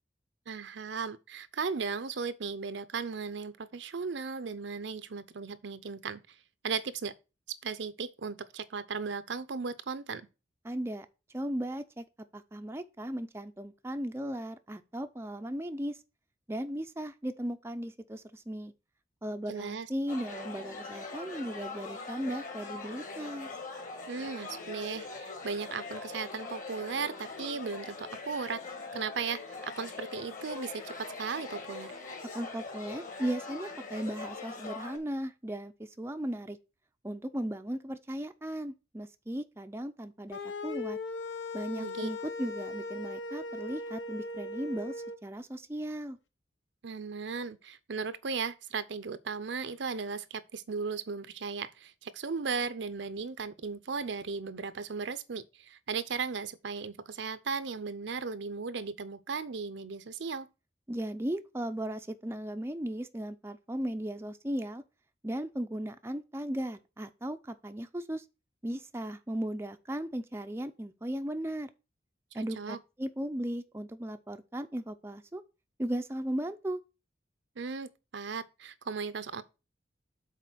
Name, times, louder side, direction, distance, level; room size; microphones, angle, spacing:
voice 1, 0.5-6.2 6.6-7.1 7.5-10.3 19.5-19.9 24.1-28.6 28.9-31.9 41.8-42.1 46.8-60.5 72.3-72.8 77.6-79.4, right 5 dB, 70° right, 0.6 m, -36 dB
voice 2, 10.6-11.1 11.3-12.0 12.3-16.0 16.5-18.7 19.2-23.5 32.3-36.6 37.0-41.0 41.5-46.2 60.9-64.8 65.2-68.2 68.6-71.7 72.3-75.4 75.8-76.8, right 1 dB, 15° right, 0.5 m, -36 dB
sound 1, 20.1-35.0, left 3 dB, 45° left, 1.9 m, -42 dB
sound 2, 40.3-45.2, left 2 dB, 70° left, 0.7 m, -38 dB
6.6 x 4.2 x 6.1 m
head